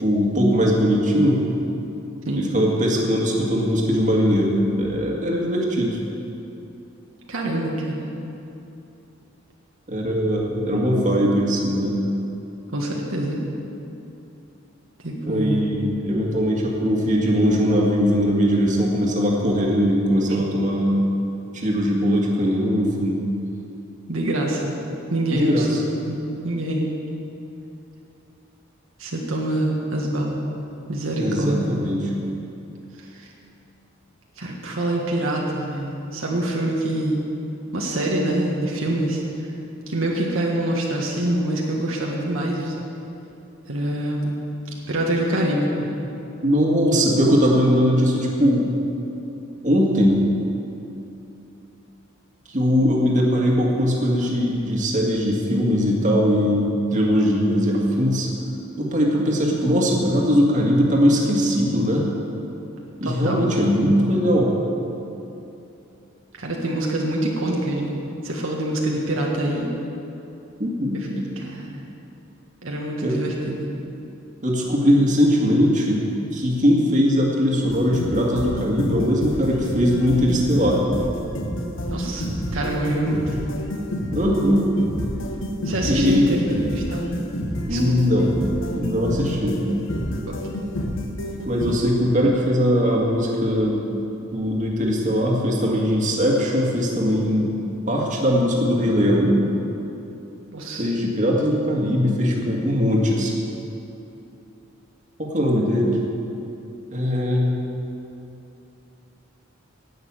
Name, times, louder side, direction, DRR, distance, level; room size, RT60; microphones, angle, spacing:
voice 1, 0.0-1.4 2.4-6.0 9.9-12.0 15.3-21.0 21.5-23.2 25.3-25.8 31.2-32.0 46.4-48.7 49.6-50.2 52.5-58.3 58.8-62.1 63.0-64.5 70.6-71.0 73.0-73.2 74.4-76.0 76.3-80.8 84.1-84.7 85.8-86.3 87.7-88.3 88.8-89.6 91.4-93.8 94.3-97.5 97.9-99.4 100.8-103.3 105.2-106.0 106.9-107.6, equal, 40° right, -2 dB, 2.0 m, -20 dB
voice 2, 7.3-8.1 12.7-13.4 15.0-15.7 24.1-24.7 25.1-26.9 29.0-30.4 30.9-31.7 33.0-33.3 34.4-37.2 37.7-39.2 39.9-42.8 43.7-44.4 44.9-45.9 63.0-63.4 66.4-67.9 68.2-69.7 70.9-71.8 72.6-73.7 81.9-83.4 85.6-87.1 87.7-88.0 90.3-90.4 100.5-100.9, right 1 dB, 70° right, -2 dB, 1.6 m, -25 dB
sound 1, 77.7-91.8, equal, 65° left, 1.2 m, -29 dB
11.0 x 8.7 x 8.8 m, 2.8 s
head